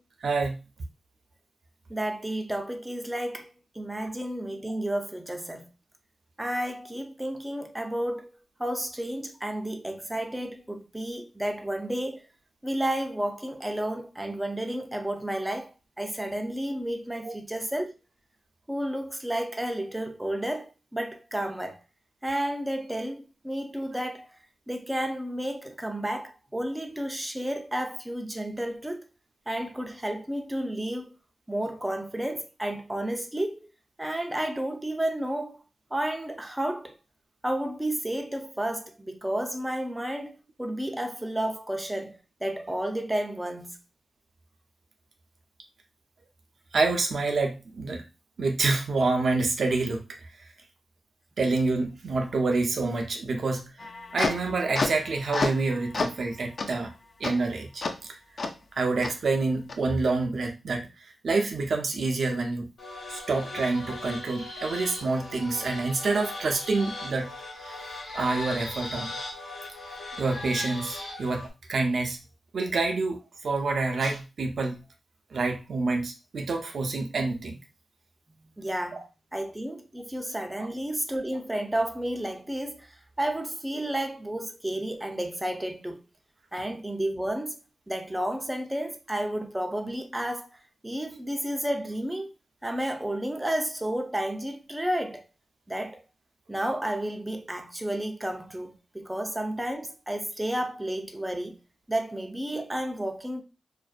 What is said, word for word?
Hi. That the topic is like imagine meeting your future self. I keep thinking about how strange and the excited would be that one day will I walking alone and wondering about my life. I suddenly meet my future self who looks like a little older but calmer. And they tell me too that they can make a comeback only to share a few gentle truths and could help me to live more confidence and honestly. And I don't even know and how t- I would be say the first because my mind would be a full of question that all the time once. I would smile at the, with warm and steady look, telling you not to worry so much because I remember exactly how heavy everything felt at the younger age. I would explain in one long breath that life becomes easier when you stop trying to control every small things and instead of trusting that uh, your effort or your patience, your kindness will guide you forward and right people, right moments without forcing anything. Yeah, I think if you suddenly stood in front of me like this, I would feel like both scary and excited too. And in the once that long sentence, I would probably ask if this is a dreaming, am I holding a so tiny trait that now I will be actually come true because sometimes I stay up late worry that maybe I'm walking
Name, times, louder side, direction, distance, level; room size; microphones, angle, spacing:
voice 1, 0.2-0.6 3.9-4.1 46.7-48.0 48.4-50.0 51.4-53.7 54.1-56.9 57.2-57.8 58.7-62.7 63.1-67.3 67.6-67.8 68.1-69.1 70.2-72.2 72.5-74.8 75.3-77.6 80.6-80.7, right 3 dB, 70° right, 0.4 m, -27 dB
voice 2, 1.9-5.7 6.4-8.3 8.6-12.3 12.6-17.9 18.7-21.8 22.2-24.3 24.7-29.0 29.5-31.1 31.5-33.6 34.0-35.6 35.9-36.9 37.4-43.8 78.6-79.0 79.3-86.0 86.5-87.6 87.9-90.5 90.8-92.3 92.6-95.2 95.7-96.0 96.5-101.6 101.9-103.4, right 1 dB, 15° right, 0.5 m, -31 dB
sound 1, 53.8-55.7 55.9-56.2 56.6-56.7 57.2-57.3 57.8-57.9 58.4-58.5 59.0-59.1 59.7-59.8, left 3 dB, 60° left, 0.4 m, -29 dB
sound 2, 62.8-71.5, left 2 dB, 80° left, 1.1 m, -38 dB
2.5 x 2.1 x 2.4 m
cardioid pair, 45°, 0 cm